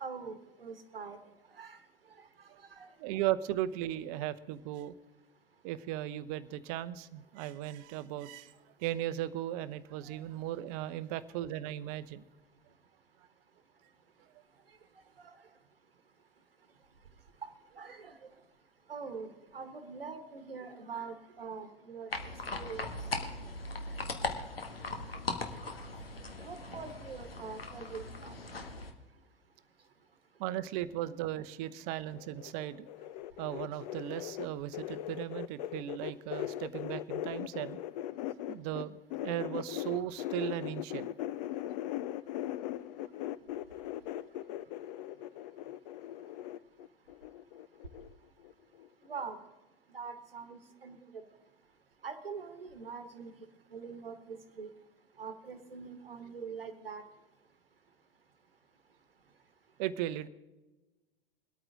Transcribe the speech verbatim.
Oh, inspiring. You absolutely have to go if uh, you get the chance. I went about ten years ago and it was even more uh, impactful than I imagined. Oh, I would love to hear about uh, your experience. What was your uh, favorite part? Honestly, it was the sheer silence inside uh, one of the less uh, visited pyramid. It felt like uh, stepping back in times, and the air was so still and ancient. Wow, that sounds incredible. I can only imagine the feeling of history uh, pressing in on you like that. It really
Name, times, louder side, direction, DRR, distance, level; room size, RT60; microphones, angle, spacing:
voice 1, 0.0-1.2 1.5-1.8 2.4-2.9 10.1-10.2 15.2-15.4 17.4-18.3 18.9-22.1 22.5-23.0 26.4-28.4 49.1-49.4 49.9-51.2 52.0-53.5 53.7-54.7 55.2-57.0, right 5 dB, 75° right, 11 dB, 1.2 m, -44 dB
voice 2, 3.0-4.9 5.6-8.5 8.8-12.2 30.4-32.9 33.4-37.8 38.5-41.1 59.8-60.3, right 13 dB, 40° right, 15 dB, 0.7 m, -37 dB
sound 1, 22.1-28.9, left 3 dB, 80° left, 1.4 m, -39 dB
sound 2, 32.1-38.8 39.1-48.1 48.4-48.9 49.2-49.3, left 13 dB, 45° left, 0.6 m, -39 dB
22.5 x 8.9 x 3.7 m, 1.1 s
figure-of-eight pair, 85°, 29 cm